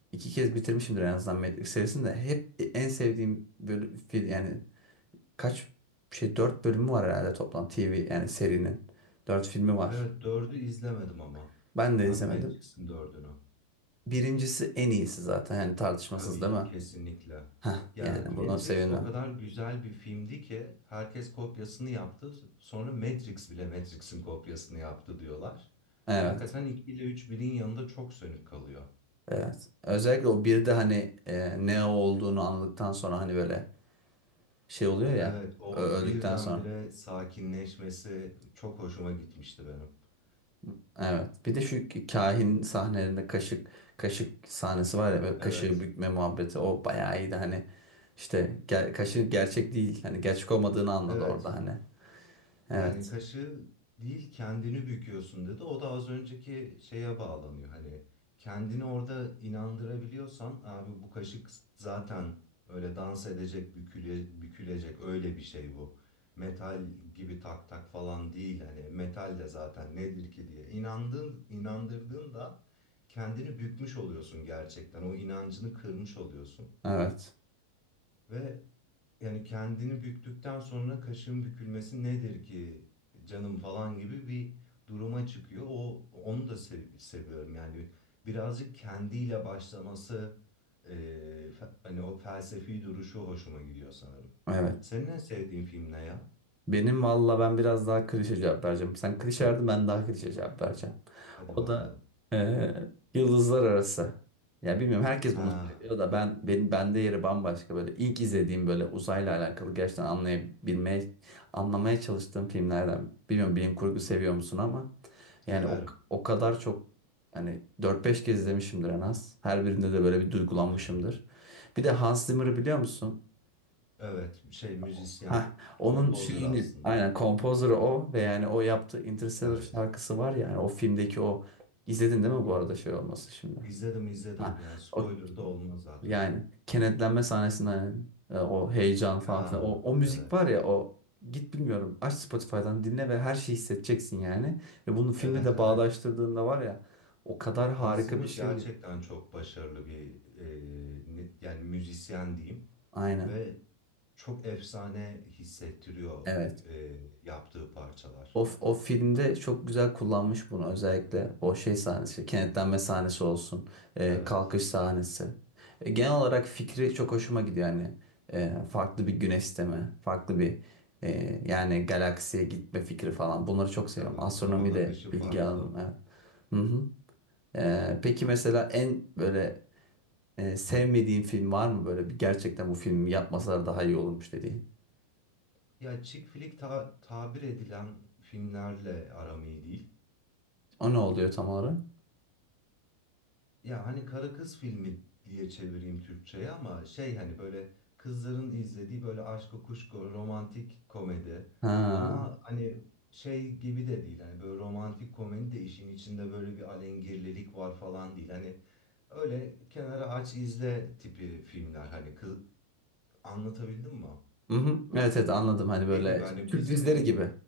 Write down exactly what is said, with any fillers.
iki kez bitirmişimdir en azından Matrix serisini de. Hep en sevdiğim bölüm fil- yani kaç şey dört bölümü var herhalde toplam T V yani serinin. Dört filmi var. Evet, dördü izlemedim ama. Ben de Ben izlemedim. Matrix'in dördünü. Birincisi en iyisi zaten yani tartışmasız değil Tabii mi? kesinlikle. Heh, Yani yani buna Matrix o sevindim. kadar güzel bir filmdi ki herkes kopyasını yaptı. Sonra Matrix bile Matrix'in kopyasını yaptı diyorlar. Evet. Hakikaten iki ile üç birin yanında çok sönük kalıyor. Evet. Özellikle o bir de hani e, ne olduğunu anladıktan sonra hani böyle şey oluyor ya Evet, ö- o öldükten sonra. birdenbire sakinleşmesi çok hoşuma gitmişti benim. Evet. Bir de şu kahin sahnelerinde kaşık kaşık sahnesi var ya böyle kaşığı Evet. bükme muhabbeti o bayağı iyiydi hani işte ger kaşık gerçek değil hani gerçek olmadığını anladı orada Evet. hani. Yani Evet. kaşı değil kendini büküyorsun dedi. O da az önceki şeye bağlanıyor. Hani kendini orada inandırabiliyorsan abi bu kaşık zaten öyle dans edecek, büküle, bükülecek öyle bir şey bu. Metal gibi tak tak falan değil. Hani metal de zaten nedir ki diye. İnandığın, inandırdığında kendini bükmüş oluyorsun gerçekten. O inancını kırmış oluyorsun. Evet. Ve yani kendini büktükten sonra kaşın bükülmesi nedir ki canım falan gibi bir duruma çıkıyor. O onu da sev- seviyorum. Yani birazcık kendiyle başlaması e, fe- hani o felsefi duruşu hoşuma gidiyor sanırım. Evet. Senin en sevdiğin film ne ya? Benim valla ben biraz daha klişe cevap vereceğim. Sen klişe verdin ben daha klişe cevap vereceğim. Hadi O da bakalım. eee, Yıldızlar Arası. Ya bilmiyorum herkes bunu Ha, söylüyor da ben benim bende yeri bambaşka böyle ilk izlediğim böyle uzayla alakalı gerçekten anlayabilmeye anlamaya çalıştığım filmlerden. Bilmiyorum bilim kurgu seviyor musun ama yani o, severim. o kadar çok hani dört beş kez izlemişimdir en az. Her birinde de böyle bir duygulanmışımdır. Bir de Hans Zimmer'ı biliyor musun? Evet, şey müzisyen, Ha, onun kompozör şeyini aslında. aynen kompozörü o ve yani o yaptığı Interstellar Evet. şarkısı var yani o filmdeki o izledin değil mi bu arada şey olması şimdi? İzledim izledim. Ha, Yani o spoiler da olmaz zaten. yani kenetlenme sahnesinden yani, e, o heyecan falan filan o, Ha, o müzik var evet. ya o git bilmiyorum aç Spotify'dan dinle ve her şeyi hissedeceksin yani ve bunu filmle Evet de evet. bağdaştırdığında var ya o kadar Hans harika bir Zimmer şey ki. gerçekten çok başarılı bir e, ne- yani müzisyen diyeyim Aynen. ve çok efsane hissettiriyor Evet. e, yaptığı parçalar. O, o filmde çok güzel kullanmış bunu. Özellikle o şey sahnesi, kenetlenme sahnesi olsun, e, Evet. kalkış sahnesi. E, genel olarak fikri çok hoşuma gidiyor yani. E, farklı bir güneş sistemi, farklı bir e, yani galaksiye gitme fikri falan. Bunları çok seviyorum. Tabii zaman Astronomi de akışı bilgi farklı. alanım. Evet. Hı hı. E, peki mesela en böyle e, sevmediğin film var mı böyle bir gerçekten bu filmi yapmasalar daha iyi olurmuş dediğin? Ya chick flick ta- tabir edilen filmlerle aram iyi değil. O ne oluyor tam olarak? Ya hani karı kız filmi diye çevireyim Türkçe'ye ama şey hani böyle kızların izlediği böyle aşk kuşku romantik komedi Ha. ama hani şey gibi de değil hani böyle romantik komedi de işin içinde böyle bir alengirlilik var falan değil hani öyle kenara aç izle tipi filmler hani kız anlatabildim mi? Hı hı. Evet evet anladım hani Şey gibi böyle hani Türk dizileri bizim gibi.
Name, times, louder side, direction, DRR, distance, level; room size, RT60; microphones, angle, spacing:
voice 1, 0.2-4.6 5.4-5.6 6.1-8.8 9.3-9.9 11.7-12.5 14.1-16.7 17.6-19.1 26.1-26.4 29.3-29.5 29.8-33.6 34.7-35.3 35.8-36.6 40.7-47.6 48.2-51.8 52.0-52.2 52.7-52.9 76.8-77.3 94.5-94.7 96.7-101.9 102.3-102.9 103.1-104.1 104.6-105.5 105.8-114.9 115.1-115.8 116.1-116.8 117.3-123.1 125.3-131.5 131.9-133.6 134.4-134.5 134.9-135.0 136.0-136.4 136.7-140.9 141.2-146.8 147.3-148.6 152.9-153.3 156.3-156.5 158.3-167.9 168.3-170.7 171.0-175.9 176.5-176.9 177.5-179.5 180.4-184.6 190.8-191.8 201.6-202.2 214.5-216.2 216.5-217.3, equal, 15° right, 6 dB, 0.5 m, -29 dB
voice 2, 9.9-11.5 12.0-13.4 16.1-17.5 18.0-25.7 26.3-28.9 35.2-39.9 45.4-45.7 51.1-51.5 52.7-53.7 54.0-58.0 58.4-62.4 62.7-65.9 66.4-72.6 73.1-76.7 78.3-78.7 79.2-82.8 83.1-87.9 88.2-90.4 90.8-94.3 94.8-96.3 101.4-102.0 105.3-105.8 115.5-115.9 120.6-121.0 124.0-125.4 125.9-127.0 129.4-129.7 133.6-136.2 139.3-140.3 145.2-145.8 147.7-152.7 153.2-153.6 154.2-156.3 156.6-158.4 164.1-164.4 174.0-175.7 185.8-189.9 193.6-197.7 198.0-201.5 201.9-202.9 203.1-208.8 209.1-212.5 213.2-214.2 215.9-217.1, left 2 dB, 25° left, 0 dB, 0.8 m, -39 dB
2.3 x 2.1 x 3.3 m, 0.37 s
figure-of-eight pair, 90°, 0 cm